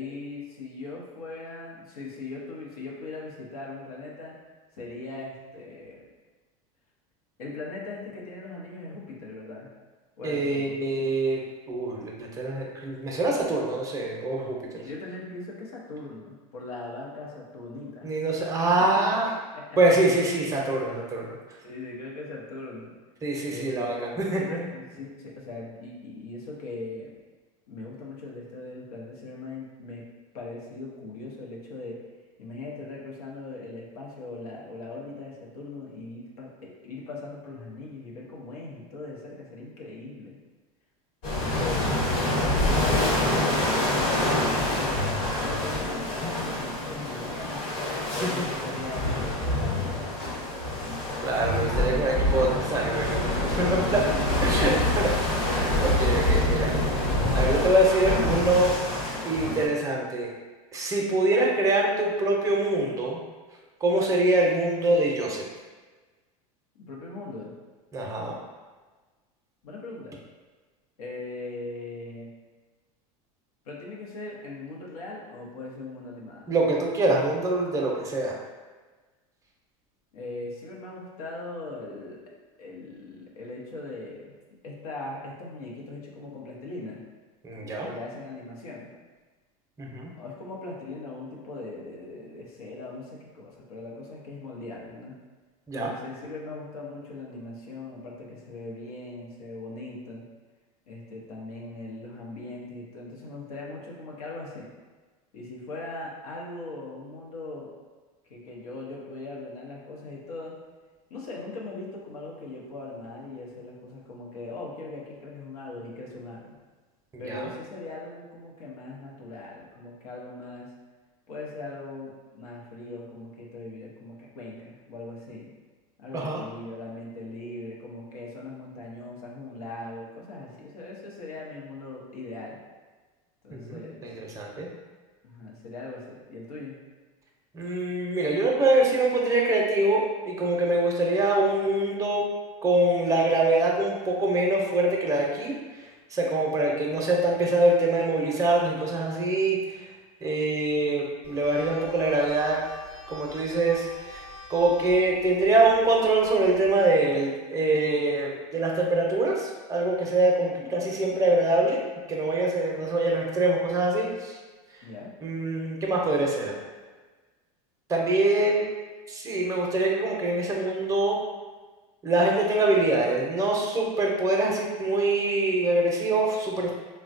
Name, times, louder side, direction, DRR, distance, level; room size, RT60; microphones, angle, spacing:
voice 1, 0.0-4.3 4.7-6.0 7.4-9.7 10.2-10.8 14.8-18.1 18.6-18.9 19.5-19.6 20.0-20.1 21.6-22.9 23.4-27.1 27.7-30.0 30.3-32.0 32.4-40.4 41.3-42.0 42.4-47.6 48.1-50.2 53.9-54.5 66.9-67.5 69.6-70.1 71.0-72.3 73.6-76.5 80.1-82.2 82.6-84.3 84.6-87.0 87.8-88.9 90.2-95.2 95.8-100.2 100.9-104.7 105.3-107.7 108.3-110.5 111.1-116.5 117.2-120.7 121.3-125.5 126.0-132.5 133.4-134.1 135.2-136.8 164.8-165.1, left 2 dB, 90° left, -2 dB, 0.7 m, -40 dB
voice 2, 10.2-11.4 11.7-14.8 18.0-19.3 19.8-21.3 23.2-24.7 48.2-48.5 51.2-54.0 54.4-55.1 55.4-56.7 57.3-58.8 59.2-60.3 60.7-63.2 63.8-65.4 67.9-68.4 76.5-78.3 87.4-87.9 89.8-90.1 95.7-95.9 117.1-117.5 126.1-126.4 133.5-134.7 137.5-142.3 142.6-145.6 146.1-149.9 150.2-152.6 153.1-154.2 154.5-161.8 162.1-164.4 165.2-166.5 167.9-168.6 169.1-171.2 172.0-176.7, right 2 dB, 15° right, -1 dB, 0.5 m, -24 dB
sound 1, 41.2-59.7, left 1 dB, 65° left, 1.1 m, -26 dB
sound 2, 151.2-156.7, left 1 dB, 30° left, 0.6 m, -46 dB
3.3 x 2.2 x 2.5 m, 1.3 s
supercardioid pair, 105°, 19 cm